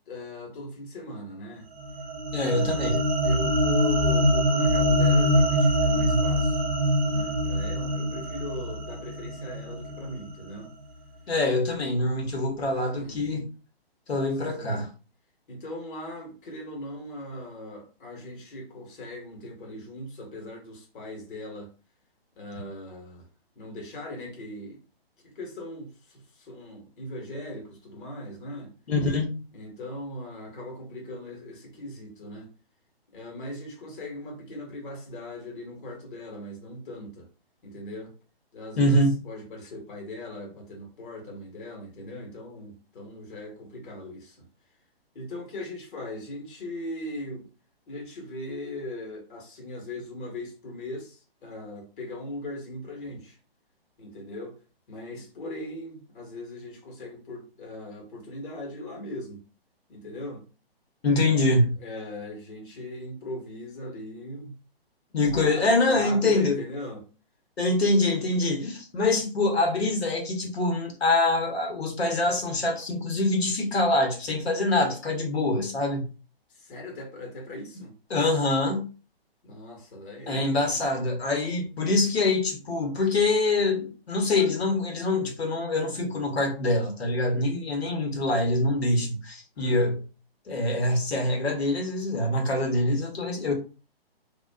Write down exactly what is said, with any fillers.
é, todo fim de semana, né? É, eu também. Eu vou, eu vou na casa dela, geralmente fica mais fácil, né? Pra ela, eu prefiro dar preferência a ela do que pra mim, entendeu? É, eu também. Normalmente eu vou pra lá do que tô vem pra Sim. cá. Então lá, querendo ou não, a, a gente consegue um tempo ali juntos, apesar dos pais dela ah, não deixarem, né? Que, que questão são evangélicos e tudo mais, né? Uhum. Então ah, acaba complicando esse, esse quesito, né? É, mas a gente consegue uma pequena privacidade ali no quarto dela, mas não tanta, entendeu? Às vezes Uhum. pode parecer o pai dela batendo na porta, a mãe dela, entendeu? Então, então já é complicado isso. Então o que a gente faz? A gente, a gente vê, assim, às vezes uma vez por mês, ah, pegar um lugarzinho pra gente, entendeu? Mas, porém, às vezes a gente consegue por, ah, oportunidade lá mesmo, entendeu? Entendi. É, a gente improvisa ali De coisa. uma, É, não, eu nada, entendo. entendeu? Eu entendi, entendi. Mas, tipo, a brisa é que, tipo, a, a- os pais delas são chatos, inclusive, de ficar lá, tipo, sem fazer nada, ficar de boa, sabe? Sério, até, pra- até pra isso? Aham. Nossa, É daí. embaçado. Aí, por isso que aí, tipo, porque, não sei, eles não, eles não, tipo, eu não, eu não fico no quarto dela, tá ligado? Nem, eu nem entro lá, eles não deixam. E eu, Aham. é, se é a regra deles, é, na casa deles eu tô,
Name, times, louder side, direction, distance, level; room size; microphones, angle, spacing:
voice 1, 0.1-1.7 2.4-6.6 7.1-10.7 12.9-13.2 14.6-14.8 15.5-21.7 22.4-23.3 23.6-24.8 25.2-28.7 29.5-32.5 33.1-37.3 37.6-38.1 38.5-44.5 45.1-47.5 47.9-53.4 54.0-54.6 54.9-59.4 59.9-60.4 61.2-64.6 65.1-67.1 76.5-77.9 79.4-80.6 87.7-87.9 89.6-89.9, left 1 dB, 55° left, 1.2 m, -39 dB
sound 1, 1.8-10.3, equal, 35° right, 0.5 m, -24 dB
voice 2, 2.3-3.0 11.3-13.5 14.1-14.9 28.9-29.4 38.8-39.2 61.0-61.8 65.1-66.6 67.6-76.1 78.1-78.9 80.3-90.0 90.5-93.5, left 2 dB, 85° left, 1.1 m, -25 dB
2.5 x 2.4 x 2.2 m
hypercardioid pair, 145°, 31 cm